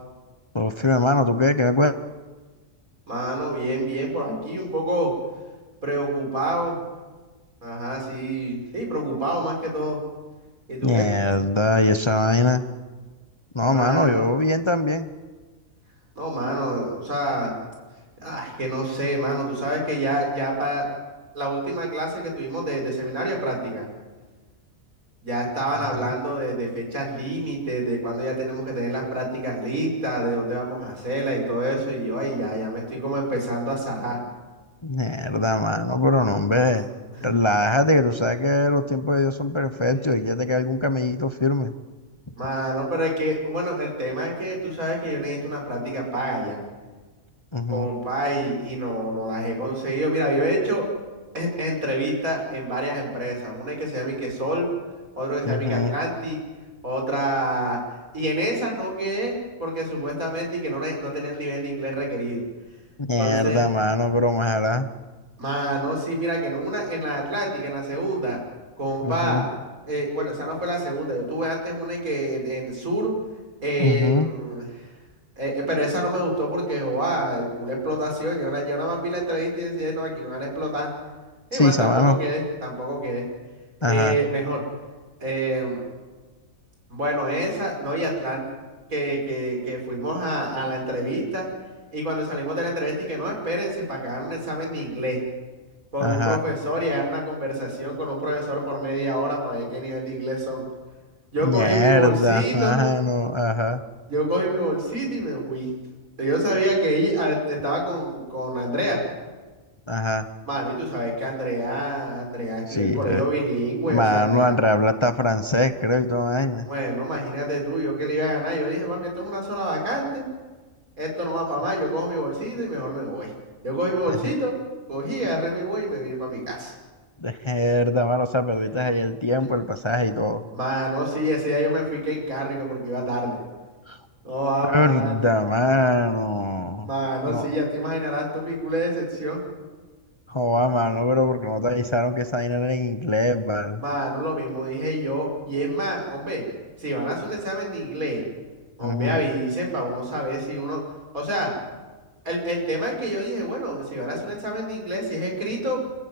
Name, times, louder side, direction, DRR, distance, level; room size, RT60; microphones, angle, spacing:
voice 1, 0.5-1.9 10.8-12.6 13.5-15.1 25.8-26.1 34.8-36.9 37.2-41.7 47.5-47.9 55.4-56.0 63.0-64.9 69.0-69.4 73.8-74.3 81.5-82.2 83.8-84.2 96.0-96.4 101.4-103.8 109.9-110.3 112.7-113.2 113.9-116.7 127.2-130.4 133.9-134.0 134.6-136.9 137.3-137.5 140.3-143.8 148.8-149.2, left 2 dB, 25° left, 9 dB, 0.7 m, -22 dB
voice 2, 3.1-5.1 5.8-6.8 7.6-10.0 10.7-11.1 13.6-14.3 16.2-17.5 18.2-20.9 21.3-23.8 25.2-34.2 36.7-36.8 37.2-37.3 42.4-46.6 47.7-50.9 51.3-54.7 55.2-56.4 56.8-57.8 58.1-59.3 59.6-62.4 63.2-63.6 65.4-68.4 68.8-69.5 69.8-73.1 73.6-74.9 75.4-80.9 81.5-83.2 83.8-84.6 85.2-85.9 86.9-88.4 88.9-91.5 91.9-95.2 95.9-100.6 101.3-102.8 104.1-105.7 106.2-109.0 110.5-114.5 116.6-120.2 121.0-123.3 123.6-124.6 124.9-126.7 130.5-133.4 134.2-135.3 136.8-139.4 143.8-146.4 146.8-148.2 148.8-150.8 151.1-151.6 152.2-155.9, right 1 dB, 85° right, 0 dB, 6.0 m, -27 dB
28.5 x 15.0 x 9.5 m, 1.3 s
omnidirectional pair, 1.4 m